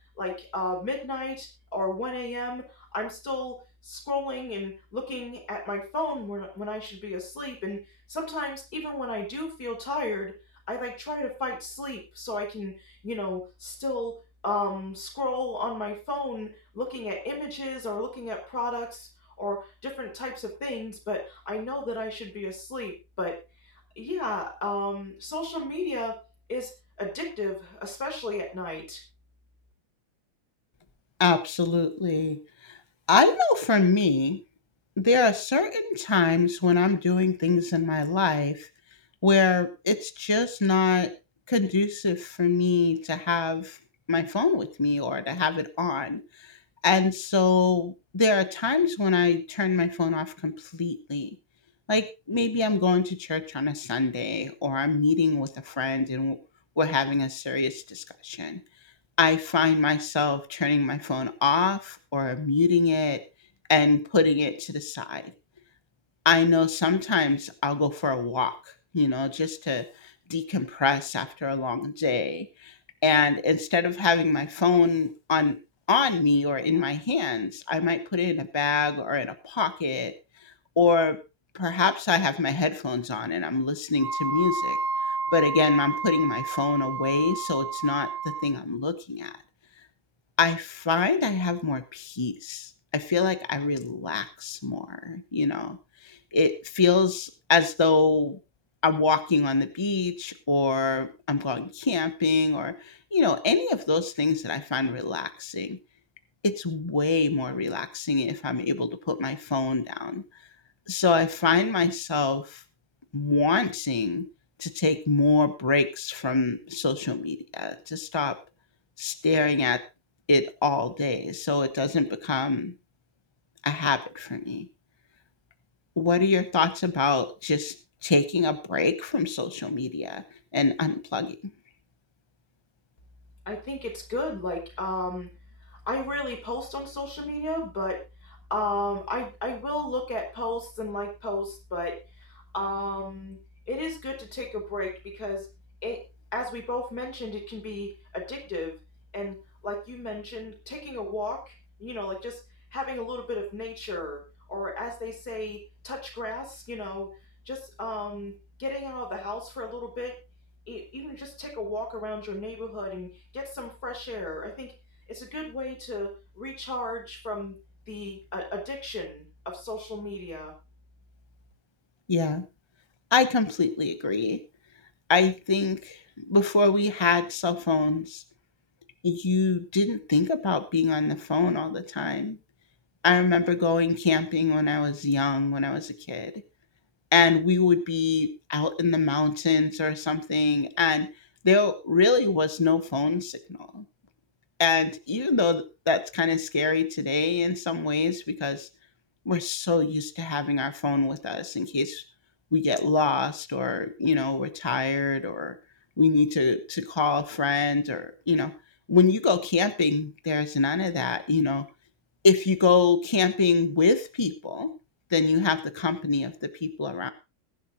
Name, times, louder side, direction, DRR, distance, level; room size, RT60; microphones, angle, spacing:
voice 1, 0.2-3.6 3.8-7.8 8.1-10.3 10.7-14.2 14.4-19.1 19.4-23.4 24.0-26.2 26.5-26.7 27.0-29.0 133.5-135.3 135.9-142.0 142.3-143.4 143.7-145.5 145.8-146.0 146.3-148.8 149.1-149.4 149.6-151.5 151.8-152.4 152.7-154.2 154.5-157.1 157.5-158.3 158.6-160.1 160.7-164.7 165.1-166.1 166.4-167.6 167.9-170.5, left 2 dB, 50° left, 2 dB, 5.3 m, -33 dB
voice 2, 31.2-32.4 32.6-32.8 33.1-34.4 35.0-38.7 39.2-41.1 41.5-43.8 44.1-46.5 46.8-51.3 51.9-56.4 56.8-58.6 59.2-63.2 63.7-65.3 66.2-72.7 73.0-75.6 75.9-80.1 80.8-81.2 81.5-84.8 85.3-89.3 90.4-95.8 96.3-98.4 98.8-105.8 106.4-110.2 110.9-112.6 113.1-114.3 114.6-118.4 119.0-119.8 120.3-122.7 123.6-124.7 126.0-127.7 128.0-130.2 130.5-131.4 172.1-172.5 173.1-174.4 175.1-178.2 179.0-182.4 183.0-186.3 187.1-191.1 191.4-193.8 194.6-198.7 199.2-202.0 202.5-205.6 206.0-208.5 208.9-211.7 212.2-214.7 215.1-217.1, left 4 dB, 25° left, 12 dB, 0.6 m, -24 dB
Wind instrument woodwind instrument, 84.0-88.5, right 4 dB, 40° right, 2.7 m, -31 dB
21.0 x 11.0 x 2.7 m, 0.26 s
omnidirectional pair, 2.1 m